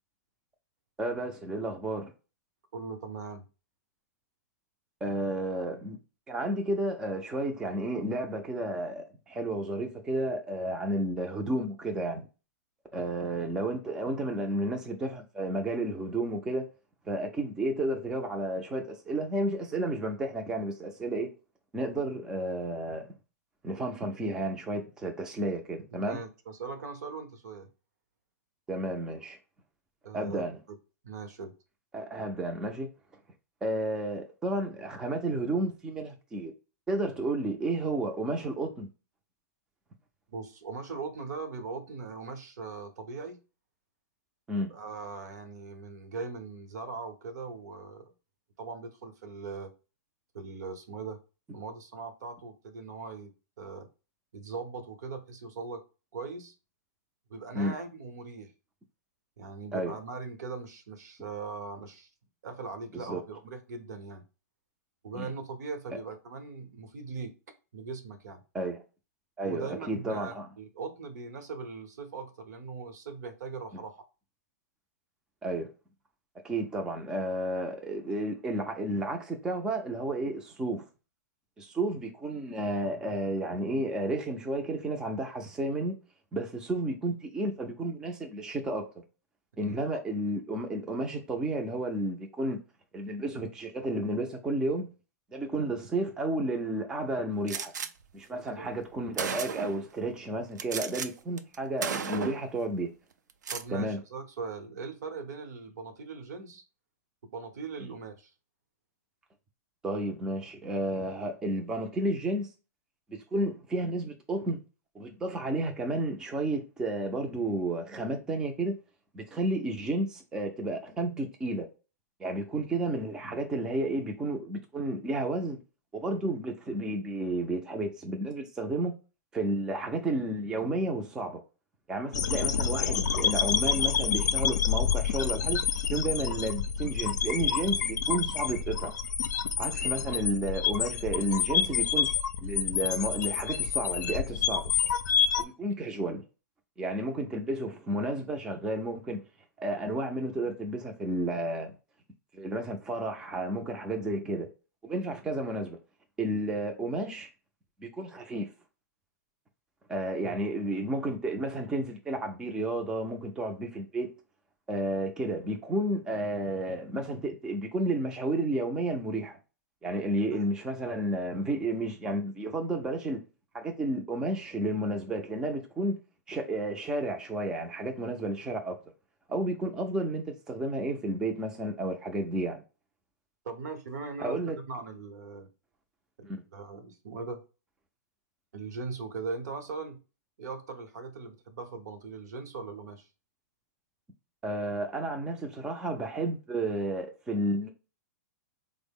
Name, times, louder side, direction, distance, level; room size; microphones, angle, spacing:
voice 1, 1.0-2.1 5.0-6.0 6.3-12.3 12.9-16.7 17.1-21.3 21.7-23.1 23.6-26.2 28.7-29.4 30.1-30.6 31.9-32.9 33.6-36.5 36.9-38.9 44.5-44.7 57.5-57.7 59.7-59.9 62.9-63.2 65.2-65.3 68.5-68.8 69.4-70.5 73.7-73.8 75.4-75.7 76.4-80.8 81.6-86.0 86.3-88.9 89.6-92.6 92.9-94.9 95.3-97.7 98.1-102.9 103.7-104.0 109.8-112.5 113.1-114.6 115.0-118.8 119.1-121.7 122.2-125.6 125.9-129.0 129.3-131.4 131.9-135.6 135.9-138.9 139.6-142.1 142.4-144.7 145.4-146.2 146.8-149.2 149.6-151.7 152.3-154.5 154.8-155.8 156.2-157.3 157.8-158.5 159.9-164.1 164.7-169.4 169.8-173.2 173.5-176.0 176.3-178.8 179.3-182.6 184.2-184.6 186.2-186.4 194.4-197.7, right 1 dB, 10° right, 0.3 m, -32 dB
voice 2, 2.7-3.5 12.9-13.1 26.0-27.7 30.0-30.4 31.0-31.5 40.3-43.4 44.5-48.1 48.6-49.7 50.3-51.2 51.5-53.3 53.6-53.9 54.3-55.8 56.1-56.5 57.3-58.5 59.4-62.1 62.4-64.2 65.0-67.3 67.7-68.4 69.4-74.0 89.7-89.8 98.3-98.7 103.5-106.6 107.3-108.3 122.5-122.6 145.8-145.9 156.5-156.6 160.2-160.4 170.3-170.4 183.4-185.5 186.2-187.4 188.5-190.0 190.4-193.1, right 4 dB, 70° right, 0.8 m, -40 dB
Gunshot gunfire, 97.5-97.9 98.7-98.8 99.2-99.9 100.6-101.1 101.4-101.6 101.8-102.5 103.3-103.7, right 7 dB, 90° right, 0.4 m, -34 dB
sound 1, 132.1-145.4, left 7 dB, 80° left, 0.4 m, -28 dB
3.5 x 2.0 x 3.5 m
hypercardioid pair, 150°, 9 cm